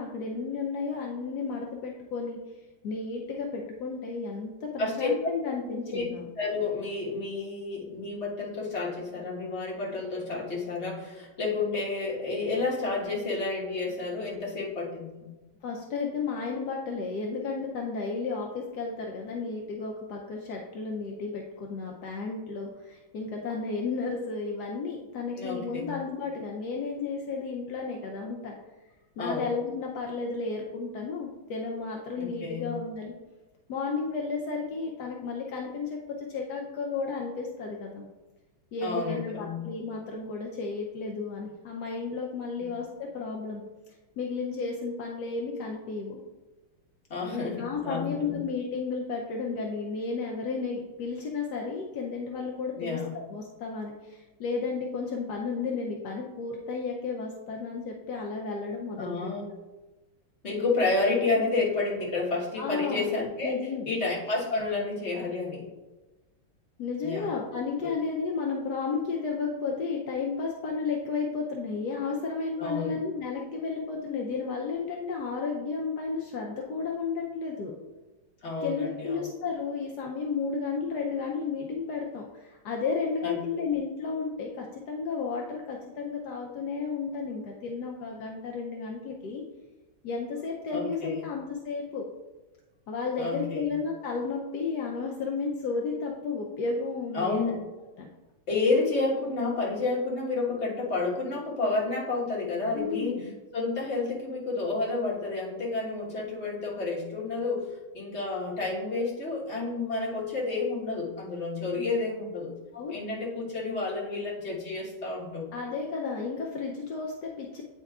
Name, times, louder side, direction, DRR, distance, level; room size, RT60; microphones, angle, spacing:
voice 1, 0.0-2.4 2.8-6.3 15.6-28.5 29.2-33.1 33.7-38.0 38.7-43.6 44.2-46.2 47.3-59.3 62.6-63.1 63.4-63.9 66.8-77.8 78.6-89.4 90.0-92.1 92.9-97.6 98.0-98.1 102.7-103.4 111.8-112.0 112.7-112.9 115.5-117.6, left 4 dB, 75° left, -1 dB, 0.9 m, -33 dB
voice 2, 4.8-5.1 5.9-6.1 6.4-15.3 25.3-25.9 29.2-29.5 32.2-32.7 38.8-39.6 42.6-42.7 47.1-48.4 52.7-53.1 58.9-59.4 60.4-63.5 63.9-65.7 67.0-67.4 67.8-67.9 72.6-73.0 78.4-79.3 83.2-83.6 90.7-91.2 93.2-93.8 97.1-97.5 98.5-103.2 103.5-107.7 107.9-112.5 112.9-115.5, left 3 dB, 35° left, -5 dB, 1.4 m, -30 dB
8.8 x 4.5 x 2.3 m, 1.1 s
omnidirectional pair, 2.4 m